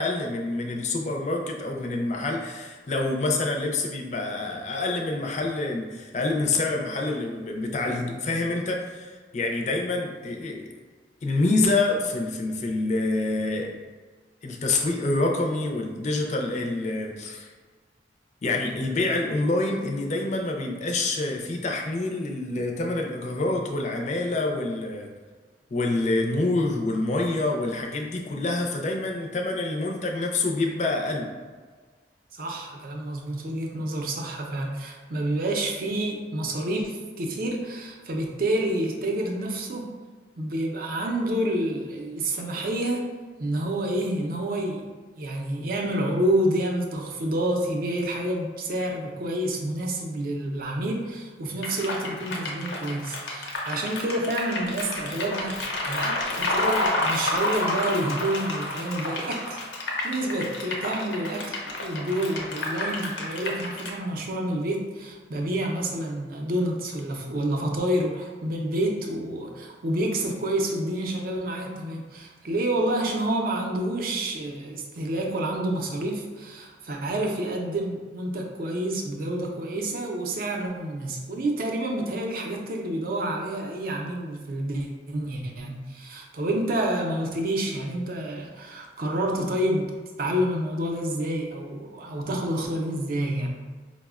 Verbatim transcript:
من من السوبر ماركت او من المحل. لو مثلا لبس بيبقى اقل من محل، اقل من سعر المحل بتاع الهدوم، فاهم انت؟ يعني دايما الميزه في في في التسويق الرقمي والديجيتال، يعني البيع الاونلاين، ان دايما ما بيبقاش في تحميل لثمن الايجارات والعماله وال والنور والميه والحاجات دي كلها، فدايما ثمن المنتج نفسه بيبقى اقل. صح، كلام مظبوط، وجهة نظر صح فعلا. ما بيبقاش فيه مصاريف كتير، فبالتالي التاجر نفسه بيبقى عنده ال- السماحية ان هو ايه ان هو ي- يعني يعمل عروض، يعمل تخفيضات، يبيع الحاجة بسعر كويس مناسب للعميل، وفي نفس الوقت يكون مضمون كويس. عشان كده فعلا الناس اغلبها مش هي بقى الهدوم والكلام ده، الاكل. في ناس بقت تعمل الاكل الدول اونلاين، يقول لك انا فاتح مشروع من البيت، ببيع مثلا دونتس ولا ولا فطاير من البيت و- وبيكسب كويس والدنيا شغاله معاه تمام. ليه؟ والله عشان هو ما عندهوش استهلاك ولا عنده مصاريف، فعارف يقدم منتج كويس بجودة كويسة وسعر مناسب. ودي تقريبا متهيألي الحاجات اللي بيدور عليها أي عميل في الدنيا يعني. طب أنت ما قلتليش، يعني أنت قررت طيب تتعلم الموضوع ده إزاي، أو أو تاخد الخطوة دي إزاي يعني؟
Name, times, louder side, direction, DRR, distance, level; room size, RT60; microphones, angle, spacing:
voice 1, 0.0-10.7 11.2-13.8 14.4-17.5 18.4-25.1 25.7-31.3, left 2 dB, 40° left, 1 dB, 0.4 m, -27 dB
voice 2, 32.3-39.9 40.4-43.1 43.4-44.9 45.2-59.6 60.0-89.9 90.2-93.5, right 1 dB, 50° right, 1 dB, 0.5 m, -28 dB
sound 1, 51.6-63.9, left 2 dB, 85° left, 0.6 m, -30 dB
4.8 x 2.1 x 2.3 m, 1.4 s
head